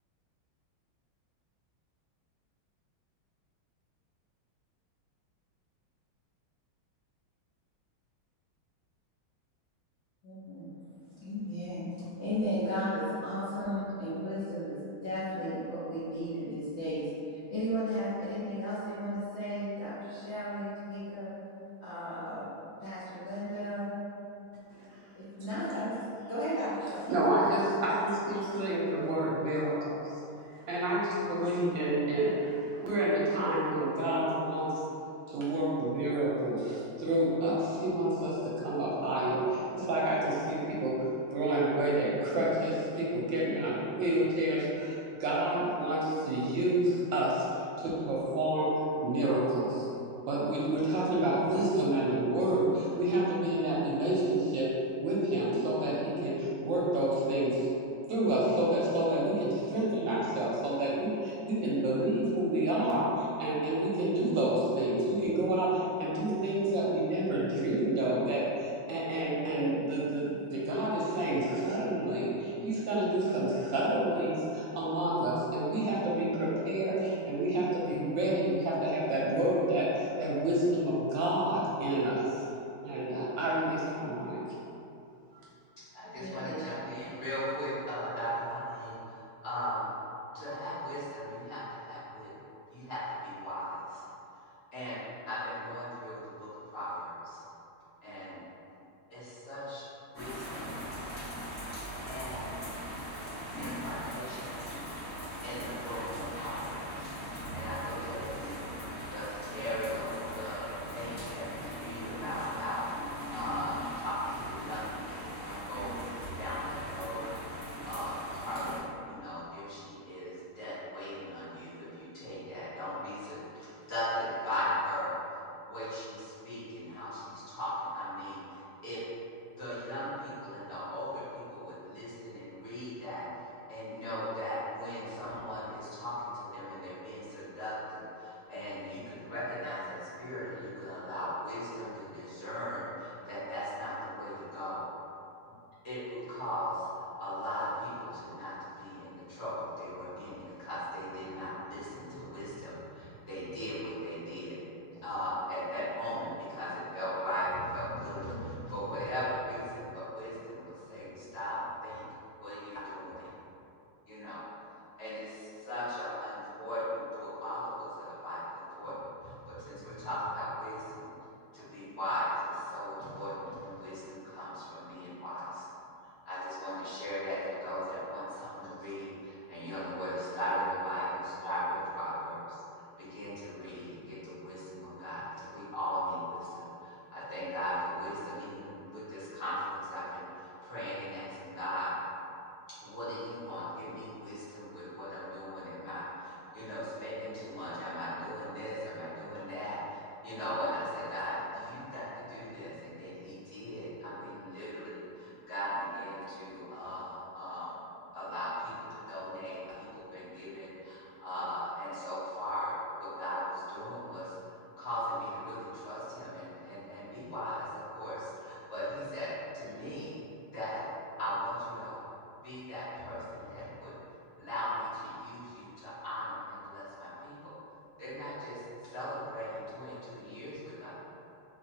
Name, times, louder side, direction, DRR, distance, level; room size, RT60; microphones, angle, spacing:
voice 1, 10.2-10.8 11.1-21.3 21.8-22.5 22.8-23.9 25.1-27.1 28.3-28.4 86.2-86.6, equal, 80° left, -12 dB, 0.6 m, -35 dB
voice 2, 27.1-30.0 30.7-34.8 35.3-49.9 50.3-57.7 58.1-82.4 82.8-84.4, right 1 dB, 70° right, -5 dB, 1.2 m, -29 dB
voice 3, 85.9-89.9 90.3-92.3 92.7-94.0 94.4-95.0 95.2-97.4 98.0-98.4 99.1-99.8 100.1-100.8 102.0-102.6 103.6-104.5 105.4-107.1 107.5-116.0 116.3-125.4 125.6-129.0 129.6-144.8 145.8-154.6 154.9-162.0 162.4-163.1 164.1-164.4 165.0-168.9 169.2-171.1 171.5-175.7 176.2-182.6 183.0-190.2 190.6-191.9 192.8-207.7 208.1-212.7 213.0-214.4 214.8-220.2 220.5-220.8 221.2-222.0 222.4-223.9 224.4-227.6 228.0-230.9, equal, 55° left, -12 dB, 1.7 m, -38 dB
sound 1, 100.1-118.8, equal, 10° left, 0.6 m, -40 dB
4.0 x 3.0 x 2.8 m, 2.7 s
omnidirectional pair, 2.3 m